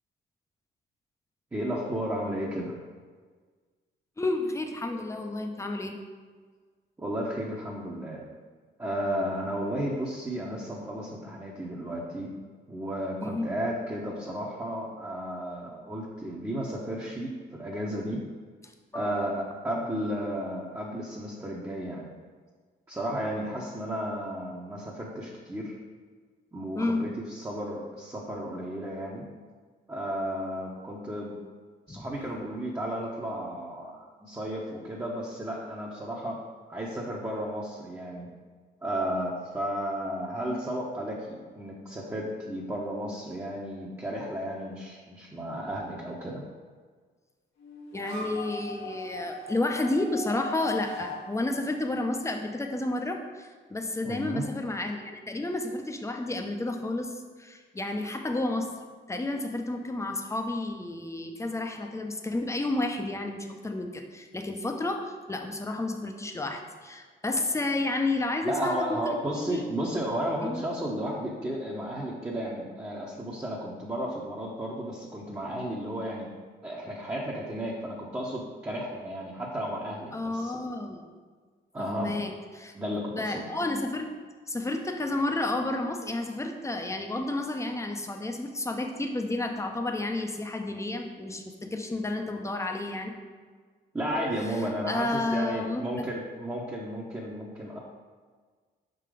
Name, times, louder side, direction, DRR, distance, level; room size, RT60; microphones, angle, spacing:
voice 1, 1.5-2.8 7.0-8.3 8.8-12.3 12.7-18.2 18.9-22.1 22.9-25.8 26.5-29.2 29.9-31.3 31.9-36.4 36.7-38.3 38.8-46.4 54.0-54.4 68.4-76.3 76.6-80.6 81.7-82.2 82.7-83.4 93.9-97.8, equal, 15° right, -4 dB, 0.9 m, -33 dB
voice 2, 4.2-6.0 13.2-13.5 18.9-19.3 26.8-27.0 31.9-32.1 40.5-40.6 47.9-58.7 59.1-69.0 69.3-69.7 70.4-70.6 80.1-81.1 81.8-82.7 83.1-84.1 84.5-93.1 94.6-96.1, left 2 dB, 15° left, 4 dB, 0.7 m, -31 dB
sound 1, 47.6-52.8, left 3 dB, 80° left, 1.3 m, -40 dB
5.6 x 3.9 x 5.0 m, 1.5 s
cardioid pair, 90°, 20 cm